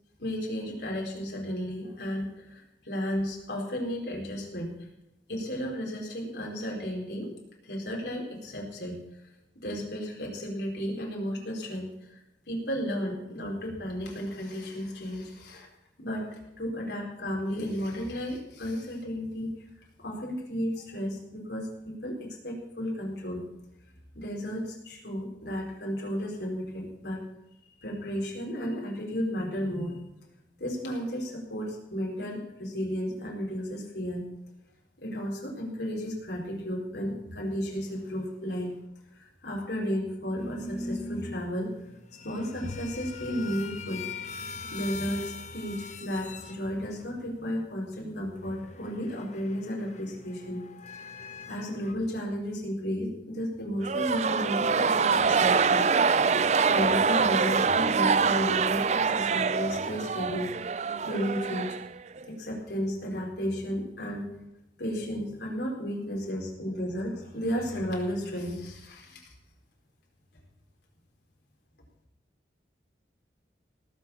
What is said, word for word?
may change direction suddenly, and plans often need adjustment. Instead of resisting uncertainty, desert life accepts it. This builds flexibility and emotional strength. People learn not to panic when conditions change, but to adapt calmly. In modern life, uncertainty often creates stress because people expect full control. Deserts show that control is limited, but preparation and attitude matter more. This mindset supports mental resilience and reduces fear. It also encourages gratitude when conditions improve, like after rainfall or successful travel. Small successes feel meaningful. Deserts teach that joy does not require constant comfort, only awareness and appreciation. As global challenges increase, this emotional resilience is essential. Creating realistic and stay steady during change. Acceptance, adaptation, and patience are not weaknesses in deserts, they are survival strength.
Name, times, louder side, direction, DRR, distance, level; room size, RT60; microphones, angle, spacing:
voice 1, 0.2-4.9 5.3-7.3 7.6-8.9 9.5-12.2 12.5-15.7 16.0-16.3 16.6-19.5 20.0-23.4 24.1-27.2 27.8-30.0 30.6-34.3 35.0-38.7 39.2-41.7 42.2-44.0 44.7-51.1 51.5-55.9 56.7-60.5 61.0-61.8 62.3-64.3 64.8-69.3, equal, 70° left, -2 dB, 4.3 m, -33 dB
sound 1, 40.4-47.3 48.3-51.9, left 3 dB, 40° left, 1.2 m, -41 dB
sound 2, 53.8-62.3, right 5 dB, 40° right, 0.4 m, -25 dB
18.5 x 7.6 x 7.2 m, 0.89 s
head